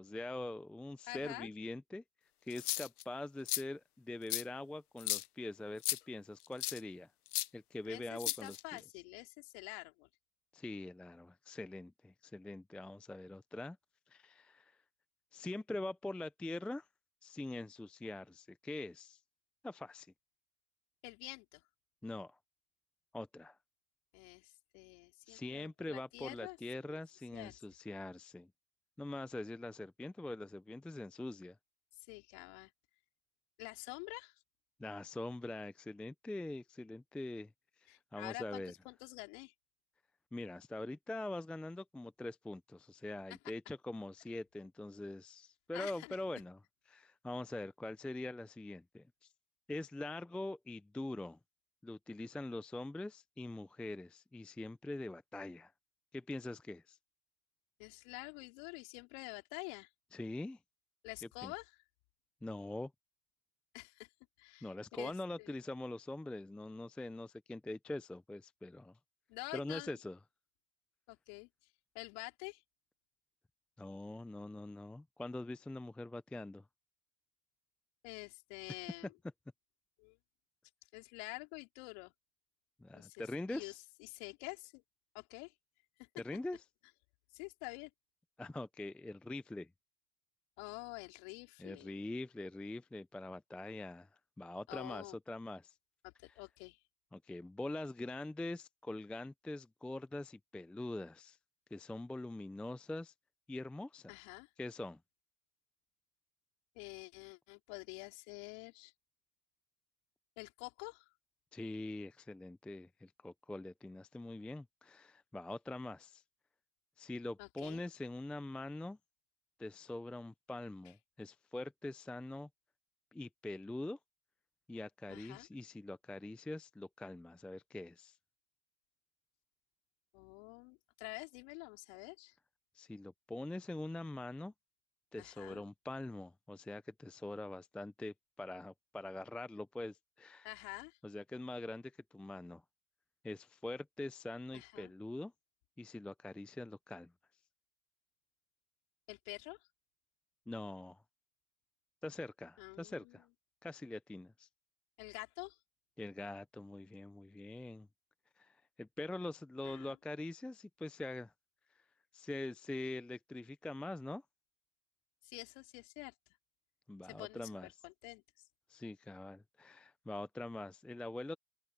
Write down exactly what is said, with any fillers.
O sea, un ser Ajá. viviente que es capaz de ser, de beber agua con los pies. A ver qué piensas, ¿cuál sería? El que bebe ese agua sí con los pies. Está fácil, ese es el árbol. Sí, el árbol. Excelente, excelente. Vamos a ver otra. Siempre va por la tierra sin ensuciarse. ¿Qué es? Está fácil. El viento. No. Otra. Este, siempre siempre va por la tierra sin ensuciarse. ensuciarse. No me vas a decir la serpiente, porque la serpiente se ensucia. Sí, cabal. ¿La sombra? La sombra, excelente, excelente. Vamos Ahora, a ver. ¿Cuántos puntos gané? Mira, hasta ahorita vas ganando como tres puntos, o sea, y te he hecho como siete, entonces, pero, pero bueno, vamos a ver, ¿cuál sería la siguiente? Es largo y duro, lo utilizan los hombres y mujeres, y siempre de batalla. ¿Qué piensas que es? Es largo y duro y siempre de batalla. ¿Sí? ¿La escoba? No. No, la escoba este... no la utilizamos los hombres, no, no sé, no sé quién te ha dicho eso, pues, pero... No, Pero no, no es eso. Ok. ¿El bate? No, no, no, no. ¿Cuándo has visto una mujer bateando? Este... es largo y duro. Ah, pues ¿Te es, rindes? ¿Y, y secas? Ok. ¿Te rindes? Sí, está bien. Ah, ok, el rifle. Oh, el rifle. El rifle, el rifle para batalla. Va, otra oh. más, otra más. Ok. Ok, bolas grandes, colgantes, gordas y peludas, que son voluminosas y hermosas. Ajá. ¿Qué son? Eh, podría ser el coco. Sí, excelente, el coco, le atinaste muy bien. Va, otra más. Si lo okay. pones en una mano, te sobra un palmo. Es fuerte, sano y peludo. Y, acarici y si lo acaricias, lo calmas. A ver qué es. Oh, otra vez, dímelo, vamos a ver. Si lo pones en una mano, te Ajá. sobra un palmo. O sea que te sobra bastante para, para agarrarlo, pues. Ajá. O sea que es más grande que tu mano. Es fuerte, sano Ajá. y peludo. Y si lo acaricias, lo calmas. ¿El perro? No. Está cerca, um... está cerca. Casi le atinas. ¿El gato? El gato, muy bien, muy bien. El perro los, lo, lo acaricias y pues se, se, se electrifica más, ¿no? Sí, eso sí es cierto. Va, se ponen súper contentos. Sí, cabal. Va, otra más. El abuelo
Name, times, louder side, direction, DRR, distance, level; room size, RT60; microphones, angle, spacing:
voice 1, 0.0-2.0 2.4-7.1 7.5-8.8 10.5-13.8 14.1-14.8 15.3-16.9 17.2-19.2 19.6-20.1 22.0-22.4 23.1-23.6 25.3-28.5 29.0-31.6 34.8-37.5 37.9-38.7 40.3-46.6 46.9-49.1 49.7-51.4 51.8-55.7 56.1-57.0 60.1-60.6 61.4-61.5 62.4-62.9 64.6-69.0 69.5-70.2 73.8-76.6 82.8-83.8 86.2-86.6 88.4-89.7 91.6-94.1 94.4-95.7 97.1-101.4 101.7-103.1 103.5-104.1 104.6-105.0 111.5-116.2 117.0-119.0 119.6-122.5 123.1-124.0 124.7-128.2 132.7-134.5 135.1-140.5 141.0-142.6 143.2-145.3 145.8-147.1 150.5-151.0 152.0-153.3 153.6-154.5 156.0-157.9 158.4-161.3 162.1-164.2 166.9-167.7 168.7-171.3, left 2 dB, ahead, 0.4 m, -44 dB
voice 2, 1.1-1.5 7.8-10.1 21.0-21.6 24.1-26.6 26.8-27.0 27.3-27.6 32.0-32.7 33.6-34.3 37.9-39.5 45.7-46.2 57.8-59.9 61.0-61.7 63.7-64.1 64.4-65.1 65.4-65.6 69.3-70.0 71.1-71.5 71.9-72.6 78.0-79.1 80.0-80.2 80.9-82.1 82.9-84.8 85.1-85.5 86.0-86.1 87.3-87.9 90.6-91.9 94.7-95.2 96.0-96.8 104.1-104.5 106.7-108.9 110.4-111.1 117.4-117.8 125.1-125.5 130.1-132.3 135.2-135.6 140.4-141.0 144.5-144.9 149.1-149.7 152.6-153.2 155.0-155.6 159.6-160.0 165.2-166.1 167.1-168.2, left 32 dB, 50° left, 4.0 m, -48 dB
sound 1, 2.5-3.0 3.5-3.6 4.3-4.4 5.0-5.2 5.8-6.0 6.6-6.8 7.3-7.5 8.2-8.8, left 15 dB, 75° left, 0.9 m, -35 dB
open air
hypercardioid pair, 115°, 46 cm